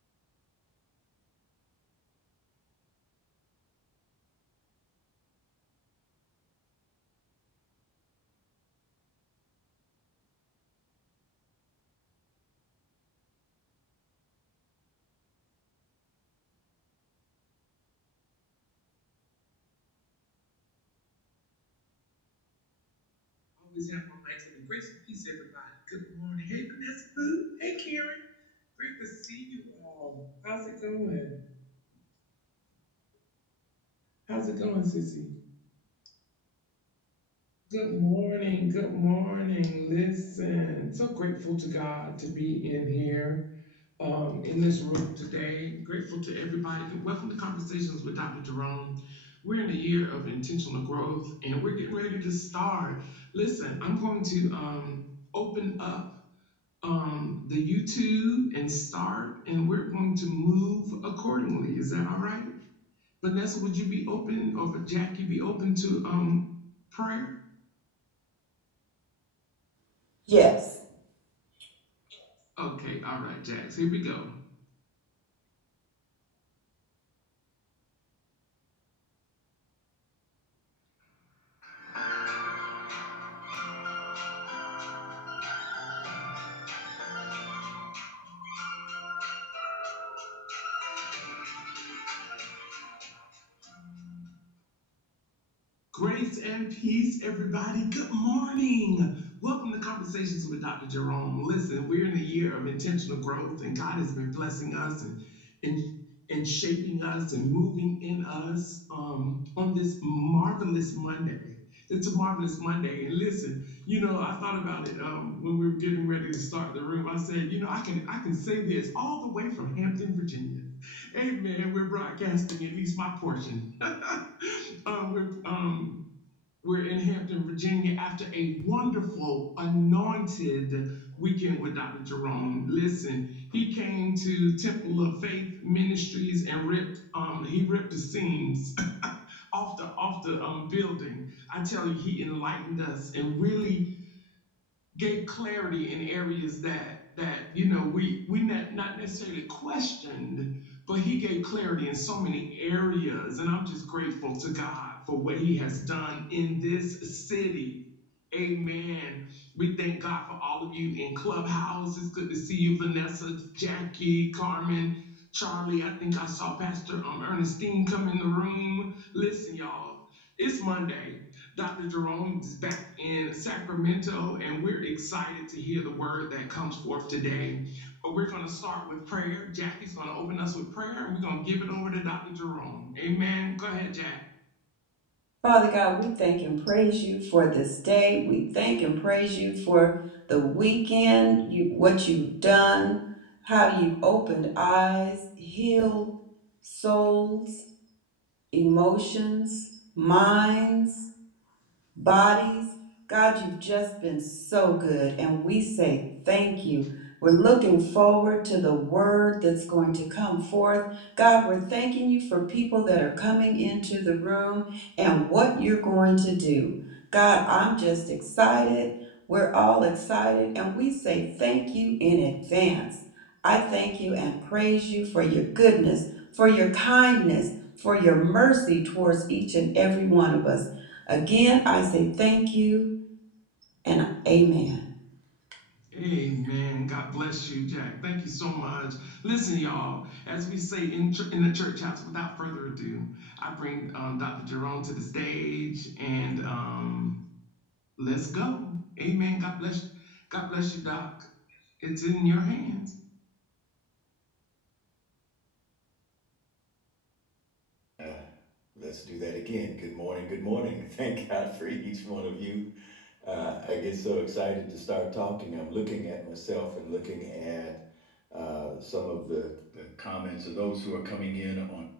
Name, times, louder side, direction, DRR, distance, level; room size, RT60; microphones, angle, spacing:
voice 1, 23.7-28.2 28.8-31.4 34.3-35.3 37.7-43.4 44.0-55.0 55.3-56.1 56.8-62.5 63.2-66.4 66.9-67.4 72.1-72.3 72.6-74.4 81.6-94.3 95.9-105.9 106.3-126.0 126.6-144.0 144.9-157.8 158.3-165.0 165.3-184.2 200.5-200.6 235.9-247.2 248.0-251.1 251.8-252.9, left 2 dB, 40° left, 1 dB, 0.9 m, -31 dB
voice 2, 185.4-189.9 190.3-193.0 193.4-196.1 196.7-197.4 198.5-199.6 200.0-200.9 202.0-202.6 203.1-206.0 206.3-206.8 207.2-216.7 217.1-218.9 219.3-222.9 223.4-226.0 226.4-227.5 227.8-232.9 233.8-234.9, right 4 dB, 75° right, 0 dB, 0.7 m, -23 dB
voice 3, 258.8-267.8 268.3-271.8, right 1 dB, ahead, -3 dB, 0.8 m, -34 dB
2.3 x 2.1 x 3.3 m, 0.69 s
wide cardioid pair, 65°, 47 cm